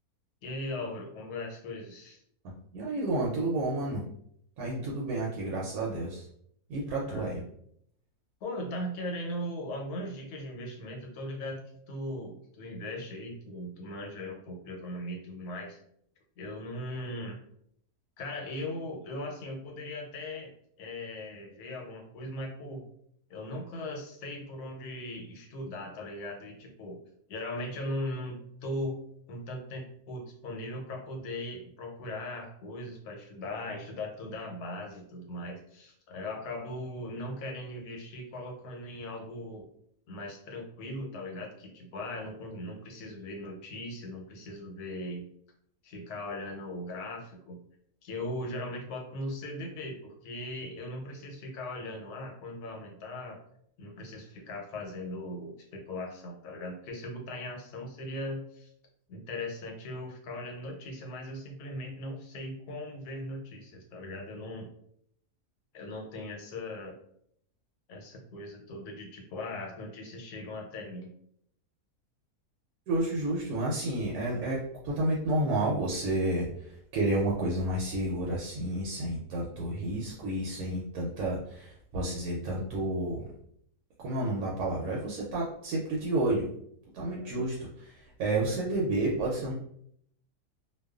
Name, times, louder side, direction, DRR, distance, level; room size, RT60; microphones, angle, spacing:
voice 1, 0.4-2.2 7.0-7.4 8.4-15.8 16.4-17.4 18.2-20.5 20.8-22.8 23.3-27.0 27.3-29.0 29.3-39.7 40.1-45.3 45.8-47.6 48.0-53.4 53.8-58.7 59.1-64.7 65.7-67.0 67.9-71.1 87.2-87.4, left 1 dB, 80° left, 1 dB, 1.2 m, -39 dB
voice 2, 2.7-4.0 4.6-6.3 6.7-7.4 72.9-83.3 84.0-86.5 86.9-89.5, right 1 dB, 80° right, -4 dB, 1.1 m, -30 dB
2.4 x 2.3 x 2.3 m, 0.69 s
omnidirectional pair, 1.6 m